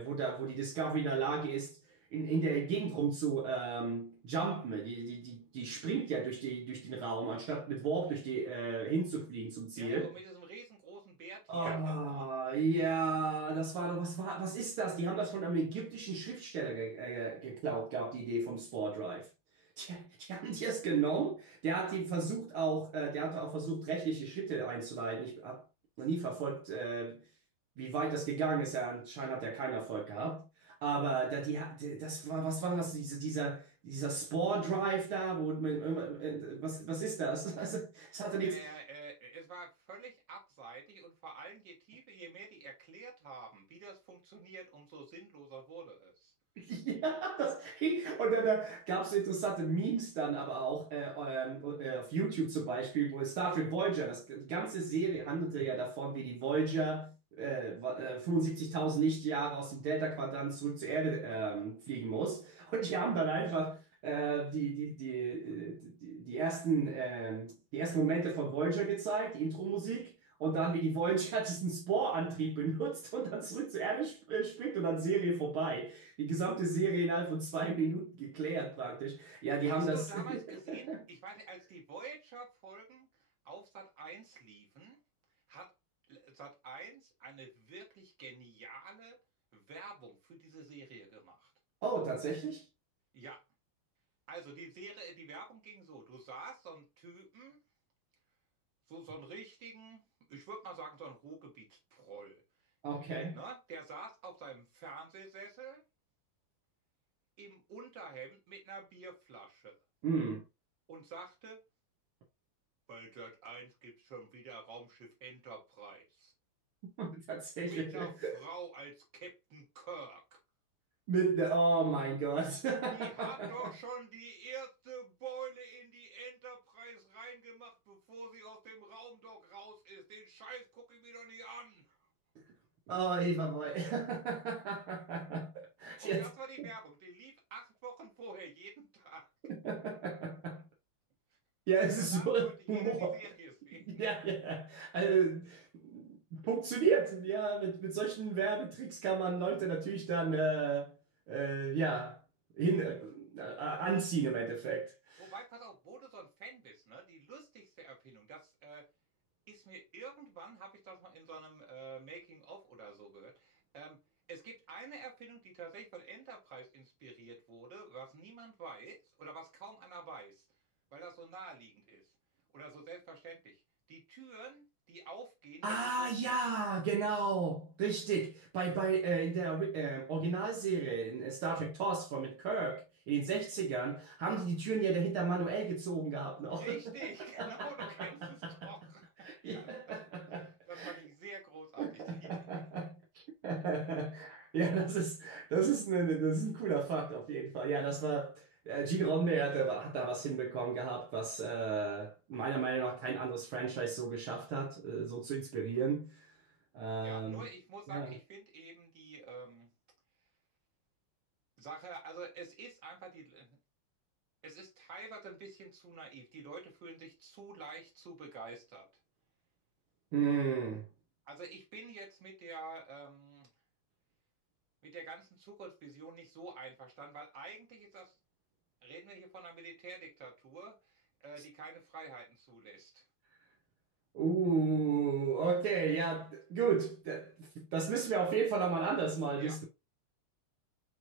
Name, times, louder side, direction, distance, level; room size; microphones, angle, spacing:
voice 1, 0.0-1.8 2.1-10.1 11.5-19.3 19.8-25.6 26.0-27.2 27.8-38.6 46.6-70.1 70.4-80.4 80.7-81.0 91.8-92.6 102.8-103.4 110.0-110.4 116.8-118.4 121.1-123.5 132.9-136.3 136.6-136.7 139.5-140.6 141.7-143.2 143.9-150.9 151.3-152.2 152.6-155.3 175.6-186.8 187.4-188.7 189.2-191.0 191.8-193.0 193.4-206.2 206.7-207.4 207.9-208.1 220.1-220.9 234.1-239.6, right 5 dB, 75° right, 1.8 m, -34 dB
voice 2, 9.8-12.3 38.4-46.3 79.6-83.1 83.5-85.0 85.5-85.7 86.1-89.2 89.5-91.5 93.1-93.4 94.3-97.6 98.9-100.0 100.3-102.4 103.3-105.8 107.4-109.8 110.9-111.6 112.9-116.3 117.6-120.4 122.9-132.0 135.8-139.3 142.0-143.9 155.2-158.9 159.5-164.0 164.3-170.5 170.9-172.1 172.5-173.6 173.9-176.4 186.5-190.0 190.7-192.3 207.0-209.7 211.6-213.6 214.4-218.9 221.3-223.5 224.8-228.2 228.8-233.0 239.4-239.6, right 4 dB, 60° right, 2.1 m, -49 dB
5.8 x 3.1 x 2.5 m
omnidirectional pair, 2.4 m